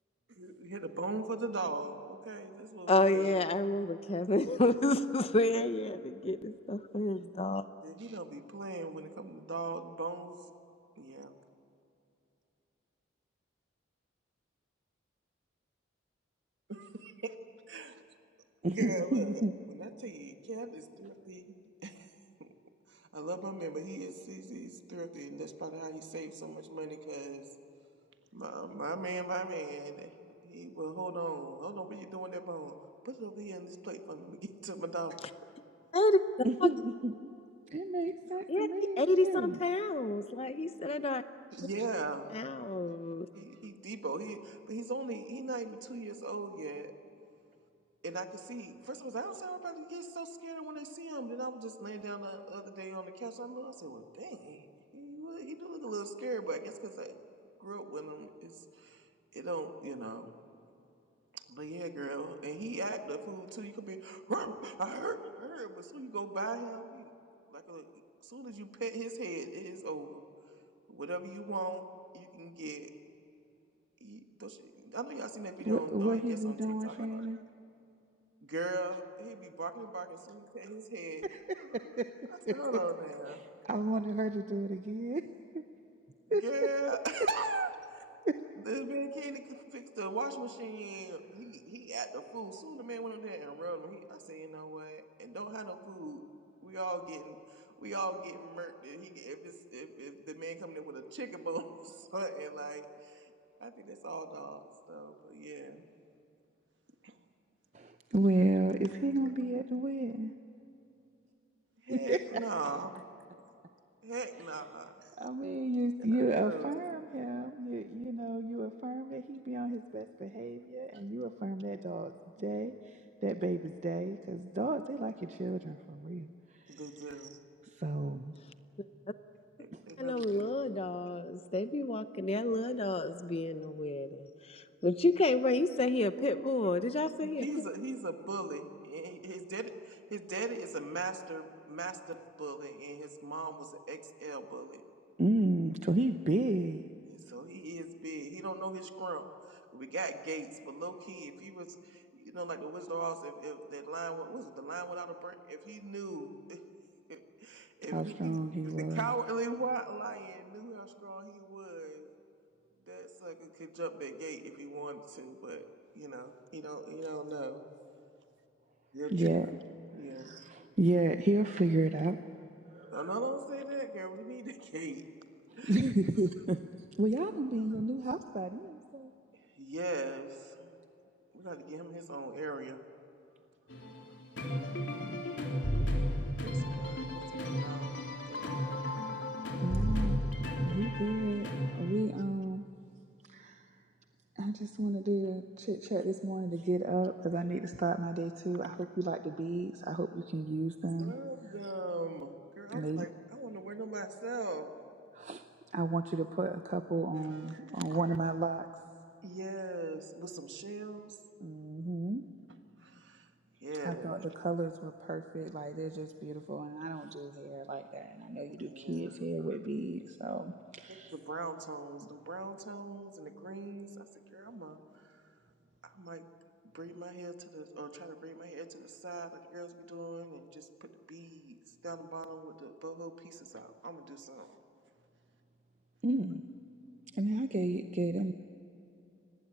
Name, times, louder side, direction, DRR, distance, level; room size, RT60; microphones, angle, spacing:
voice 1, 0.3-3.5 7.8-10.3 11.0-11.3 17.2-17.3 17.7-17.9 18.6-19.4 19.7-21.4 21.8-22.1 22.4-22.5 22.9-27.4 28.3-30.1 30.4-32.7 33.0-35.2 38.3-38.4 41.5-42.6 43.3-46.9 48.0-54.6 54.9-57.2 57.6-59.1 59.3-60.3 61.3-67.1 67.5-67.9 68.2-70.2 70.9-71.8 72.1-72.9 74.0-76.6 76.8-77.3 78.4-81.2 81.5-81.8 82.2-83.4 86.3-88.0 88.6-96.2 96.6-103.3 103.6-105.8 107.0-107.2 109.2-109.3 111.8-112.9 113.3-113.4 114.0-115.1 116.1-116.7 122.4-122.5 126.7-127.4 129.6-130.7 137.2-144.8 147.1-156.6 157.1-158.4 158.6-162.1 162.9-165.6 165.9-167.7 168.9-169.4 169.9-170.5 172.9-175.0 175.6-175.8 179.6-180.7 181.3-182.8 185.7-186.2 186.4-187.9 188.3-188.6 200.9-204.7 207.2-208.1 209.2-211.2 212.8-213.3 213.6-214.1 218.7-219.2 221.1-224.8 225.8-226.2 226.7-231.6 231.8-234.6, right 2 dB, 70° right, 7 dB, 1.6 m, -40 dB
voice 2, 2.9-7.6 35.9-36.2 36.6-36.7 38.5-38.7 39.0-41.2 42.3-43.3 130.0-137.5, left 2 dB, 30° left, 12 dB, 0.7 m, -30 dB
voice 3, 18.6-19.5 36.4-37.3 37.7-39.6 75.7-77.4 81.3-82.0 82.5-82.6 83.6-85.2 85.5-85.6 86.3-86.4 88.2-88.3 107.7-110.3 111.9-112.2 115.2-122.1 122.4-126.3 126.6-126.8 127.7-128.3 129.7-129.8 145.2-146.8 157.9-159.1 169.1-169.5 170.1-172.2 172.7-172.9 175.7-176.6 177.0-179.1 184.5-185.2 186.6-186.9 189.6-190.2 190.6-191.5 191.7-192.6 193.3-193.7 194.4-201.1 202.7-203.0 205.1-205.4 205.7-208.7 211.4-212.2 213.8-221.1 236.0-236.4 237.2-238.3, right 2 dB, 35° right, 8 dB, 0.6 m, -33 dB
sound 1, 183.7-192.0, equal, 75° left, 3.5 m, -34 dB
24.5 x 19.0 x 9.8 m, 2.7 s
head